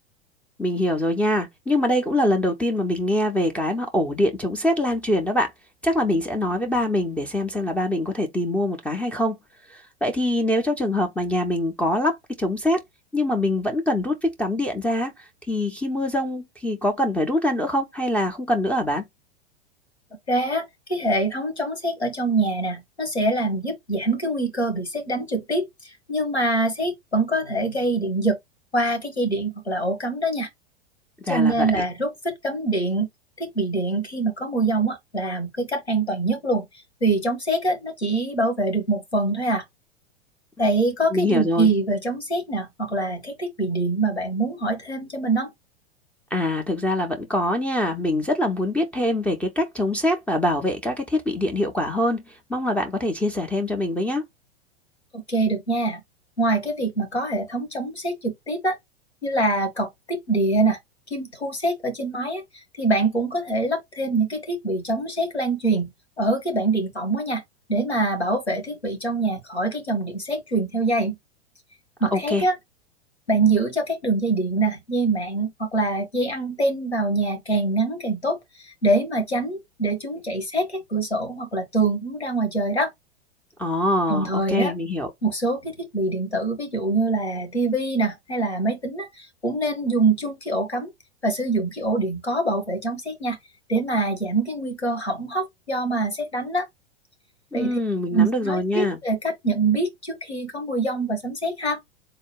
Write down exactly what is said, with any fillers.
Mình hiểu rồi nha. Nhưng mà đây cũng là lần đầu tiên mà mình nghe về cái mà ổ điện chống sét lan truyền đó bạn. Chắc là mình sẽ nói với ba mình để xem xem là ba mình có thể tìm mua một cái hay không. Vậy thì nếu trong trường hợp mà nhà mình có lắp cái chống sét nhưng mà mình vẫn cần rút vít cắm điện ra á, thì khi mưa giông thì có cần phải rút ra nữa không? Hay là không cần nữa hả bạn? Thật ra á, cái hệ thống chống sét ở trong nhà nè, nó sẽ làm giúp giảm cái nguy cơ bị sét đánh trực tiếp, nhưng mà sét vẫn có thể gây điện giật qua cái dây điện hoặc là ổ cắm đó nha. Cho Ra là nên vậy. là rút phích cắm điện, thiết bị điện khi mà có mưa dông á, là một cái cách an toàn nhất luôn. Vì chống sét á, nó chỉ bảo vệ được một phần thôi à. Vậy có Mình cái hiểu điều rồi. gì về chống sét nè, hoặc là các thiết bị điện mà bạn muốn hỏi thêm cho mình không? À, thực ra là vẫn có nha. Mình rất là muốn biết thêm về cái cách chống sét và bảo vệ các cái thiết bị điện hiệu quả hơn. Mong là bạn có thể chia sẻ thêm cho mình với nhá. Ok, được nha. Ngoài cái việc mà có hệ thống chống sét trực tiếp á, như là cọc tiếp địa nè, kim thu sét ở trên mái á, thì bạn cũng có thể lắp thêm những cái thiết bị chống sét lan truyền ở cái bảng điện tổng á nha, để mà bảo vệ thiết bị trong nhà khỏi cái dòng điện sét truyền theo dây. Mặt khác OK. á, bạn giữ cho các đường dây điện nè, dây mạng hoặc là dây anten vào nhà càng ngắn càng tốt, để mà tránh để chúng chạy sát các cửa sổ hoặc là tường hướng ra ngoài trời đó. Ồ, Đồng OK, thời á, mình hiểu. một số cái thiết bị điện tử ví dụ như là ti vi nè hay là máy tính á, cũng nên dùng chung cái ổ cắm và sử dụng cái ổ điện có bảo vệ chống sét nha, để mà giảm cái nguy cơ hỏng hóc do mà sét đánh đó. Vậy thì Ừm, mình mình nắm được sẽ nói rồi tiếp nha. về cách nhận biết trước khi có mưa dông và sấm sét ha.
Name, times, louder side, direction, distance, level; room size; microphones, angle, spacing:
voice 1, 0.6-5.5 5.8-9.4 9.7-12.8 13.1-19.0 31.2-31.8 41.1-41.7 46.3-54.2 72.1-72.4 83.6-85.1 97.5-99.0, left 1 dB, 5° left, 0.4 m, -24 dB
voice 2, 20.3-28.4 28.7-30.5 31.3-33.1 33.4-36.6 37.0-39.6 40.6-45.5 55.1-56.0 56.4-58.8 59.2-60.8 61.1-65.9 66.2-67.4 67.7-71.2 72.0-72.5 73.3-82.9 84.1-84.7 85.2-90.9 91.2-93.4 93.7-96.7 97.5-97.8 98.1-101.8, right 2 dB, 90° left, 1.3 m, -24 dB
3.8 x 2.2 x 4.4 m
figure-of-eight pair, 95°, 32 cm